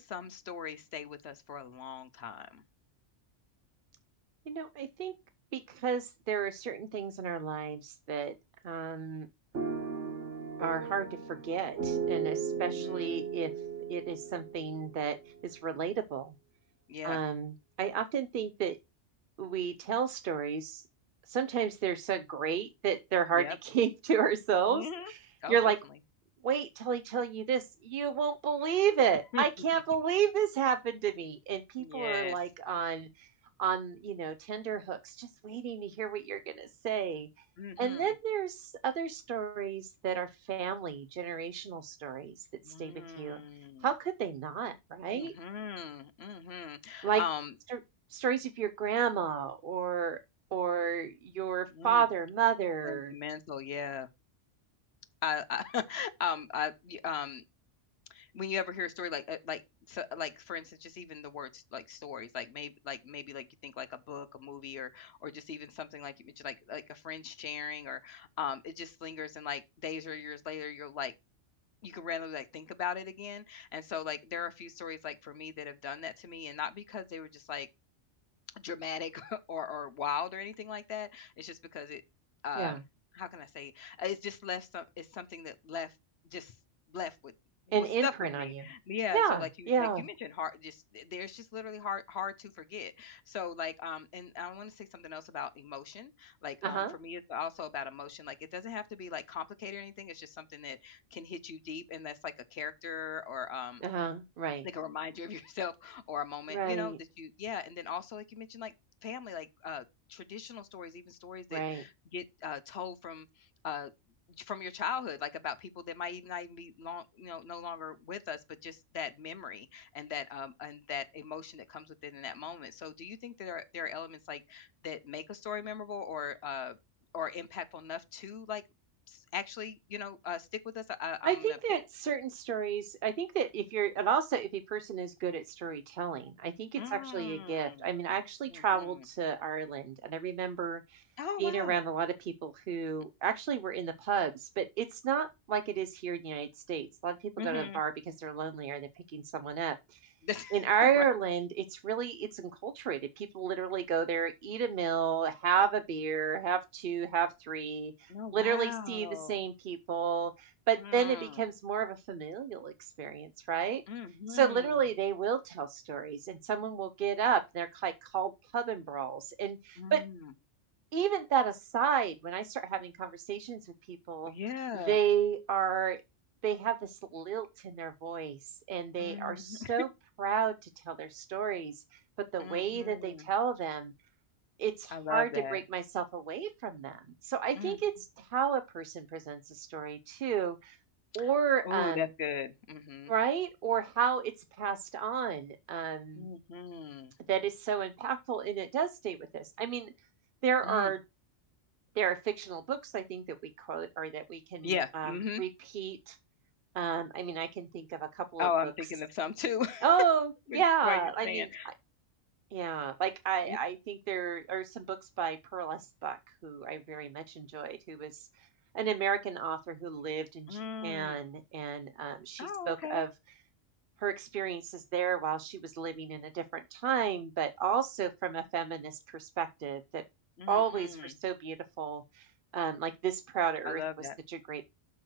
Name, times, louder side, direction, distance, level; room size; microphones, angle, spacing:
voice 1, 0.0-2.6 12.6-13.2 16.9-17.2 23.3-23.6 24.7-25.1 25.4-25.7 29.3-29.4 29.7-29.8 31.8-32.4 37.6-38.1 42.6-43.9 45.1-47.5 51.7-52.0 52.8-54.1 55.2-57.4 58.1-59.6 59.9-71.1 71.8-77.7 78.5-82.0 82.4-82.8 83.1-85.9 86.3-86.5 86.9-87.3 87.7-103.8 104.7-108.7 109.0-113.3 113.6-113.9 114.4-126.8 127.1-128.6 129.1-131.6 136.8-137.9 138.5-139.0 141.2-141.8 147.4-147.8 150.2-150.6 151.0-151.1 158.1-159.4 160.8-161.4 163.9-164.8 169.8-170.3 174.3-175.0 179.0-179.8 182.4-183.3 184.9-185.6 187.5-187.8 191.2-191.3 191.6-193.1 196.2-197.1 200.6-200.9 204.6-205.4 208.4-209.9 210.5-211.7 213.4-213.6 220.5-221.2 222.4-223.0 230.4-231.1 233.6-234.2, left 7 dB, 65° left, 0.9 m, -39 dB
voice 2, 4.5-5.1 5.5-8.3 8.6-9.3 10.6-13.5 13.9-15.2 15.4-16.3 17.0-18.8 19.4-20.8 21.3-25.2 25.5-25.8 26.4-33.3 33.6-37.3 37.8-42.3 42.8-43.4 43.8-45.3 47.0-47.2 47.7-47.8 48.1-50.2 50.5-53.1 82.6-82.8 87.7-88.4 89.1-90.0 96.6-96.9 103.8-104.7 106.5-107.0 111.5-111.8 131.2-141.0 141.4-149.8 150.5-163.8 164.3-170.0 170.9-174.3 174.8-176.0 176.4-178.4 178.7-179.9 180.2-180.5 180.9-181.7 182.2-183.9 184.6-190.8 191.2-192.0 193.1-196.3 197.3-199.9 200.4-201.0 202.0-203.2 203.6-205.1 205.4-206.2 206.7-208.5 209.8-210.3 210.5-211.5 212.5-216.2 216.4-218.2 218.7-223.1 224.0-230.0 230.5-232.3 232.5-234.6, right 8 dB, 55° right, 0.7 m, -32 dB
sound 1, 9.6-15.6, right 6 dB, 80° right, 1.6 m, -36 dB
6.3 x 4.6 x 6.1 m
omnidirectional pair, 1.2 m